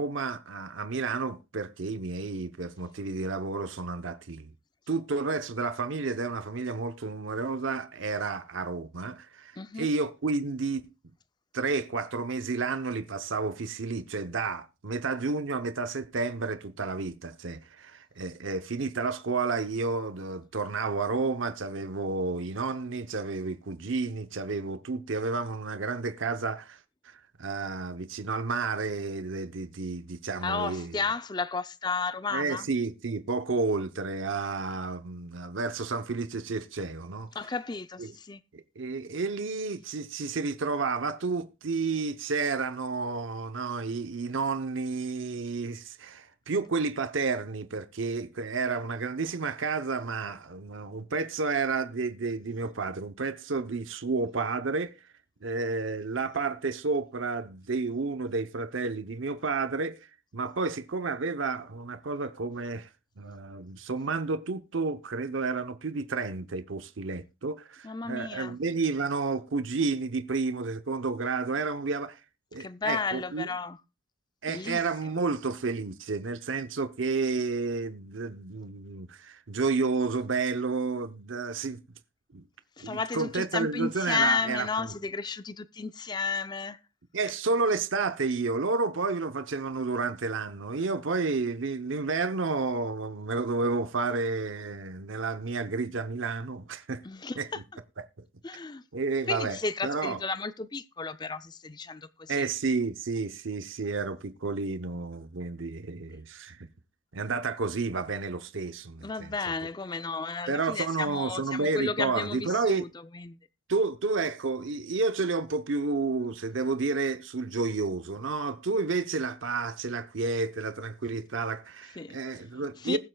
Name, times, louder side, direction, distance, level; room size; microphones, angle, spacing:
voice 1, 0.0-4.5 4.9-10.8 11.5-26.8 27.0-31.0 32.3-37.3 38.0-38.1 38.5-54.9 55.4-60.1 60.3-62.9 63.2-72.2 72.5-73.5 74.4-81.8 82.3-82.4 82.8-84.7 87.1-97.0 97.4-97.5 98.9-100.2 102.3-106.7 107.1-109.3 110.5-112.9 113.7-123.0, right 4 dB, 80° right, 0.8 m, -31 dB
voice 2, 9.6-9.9 30.4-32.7 37.3-38.4 67.8-68.6 72.6-73.8 74.5-74.8 82.8-86.8 97.0-97.6 98.4-98.8 99.3-102.5 109.0-112.9 113.1-113.4 122.0-122.2 122.8-123.0, left 4 dB, 20° left, 0.5 m, -33 dB
20.0 x 7.8 x 2.3 m
head